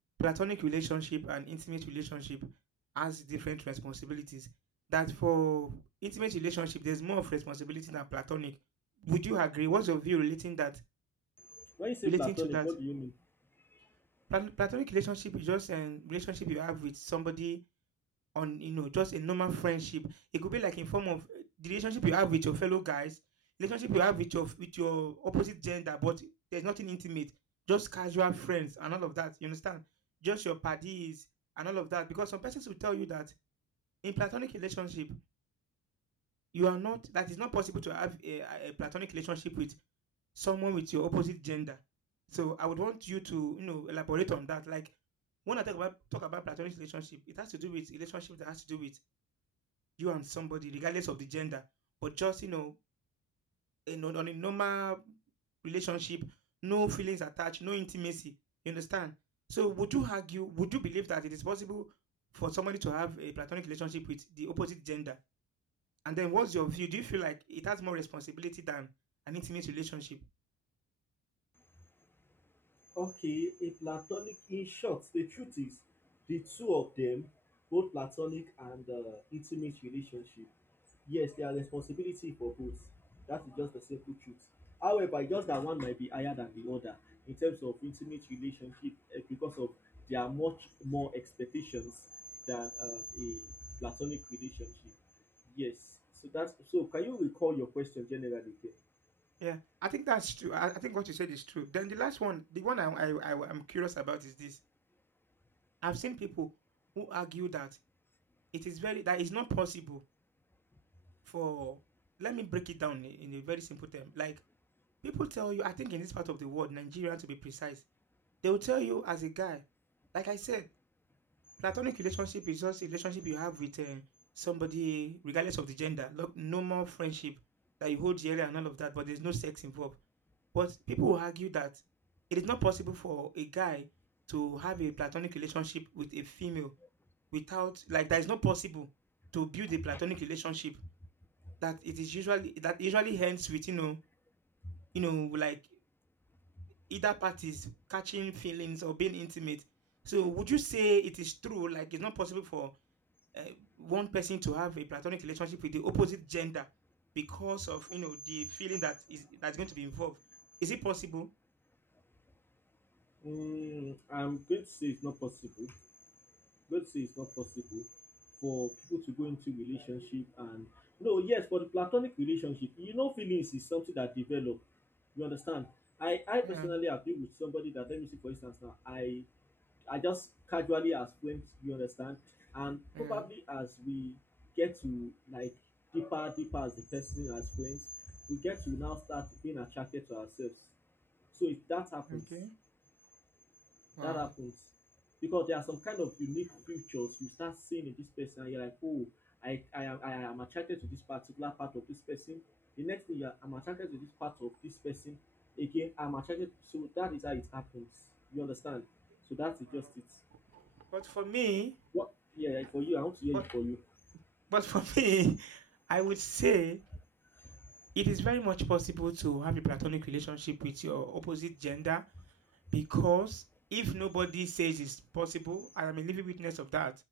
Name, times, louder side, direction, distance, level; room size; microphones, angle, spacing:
voice 1, 0.2-2.4 2.9-4.5 4.9-8.5 9.0-10.8 12.0-12.6 14.3-17.6 18.3-23.2 23.6-27.3 27.7-29.8 30.2-31.2 31.6-33.2 34.0-35.1 36.5-39.7 40.4-41.8 42.3-44.8 45.5-48.9 50.0-51.6 52.0-52.7 53.9-55.0 55.6-56.2 56.6-58.3 58.6-59.1 59.5-61.8 62.3-65.2 66.0-68.9 69.3-70.2 99.4-104.6 105.8-106.5 107.0-107.7 108.6-110.0 111.3-111.8 112.2-114.3 115.0-117.8 118.4-119.6 120.1-120.6 121.6-124.0 124.4-127.3 127.8-129.9 130.5-131.7 132.3-133.8 134.3-136.7 137.3-138.9 139.3-140.7 141.6-144.0 144.9-145.6 146.9-149.6 150.0-152.7 153.3-156.7 157.2-160.1 160.6-161.3 176.4-176.7 182.9-183.2 192.1-192.5 194.0-194.3 210.5-210.6 210.9-211.7 213.3-213.4 214.5-215.6 215.9-216.8 218.0-222.0 222.7-223.4 223.7-226.9, right 7 dB, 55° right, 1.4 m, -34 dB
voice 2, 11.8-13.1 73.0-75.8 76.3-77.3 77.7-80.5 81.1-82.8 83.3-84.4 84.8-89.7 90.1-92.1 92.5-93.5 93.8-94.8 95.5-98.7 144.6-144.7 163.2-165.8 166.7-167.8 168.4-174.6 175.2-175.7 176.0-179.2 179.9-182.2 182.5-184.2 184.6-185.5 185.9-187.9 188.3-190.7 191.3-192.3 194.0-194.5 195.2-199.1 199.4-202.4 202.8-205.2 205.6-207.9 208.3-208.9 209.3-210.2 211.9-213.8, left 1 dB, 5° left, 0.8 m, -38 dB
8.6 x 2.9 x 4.5 m
cardioid pair, 90°, 30 cm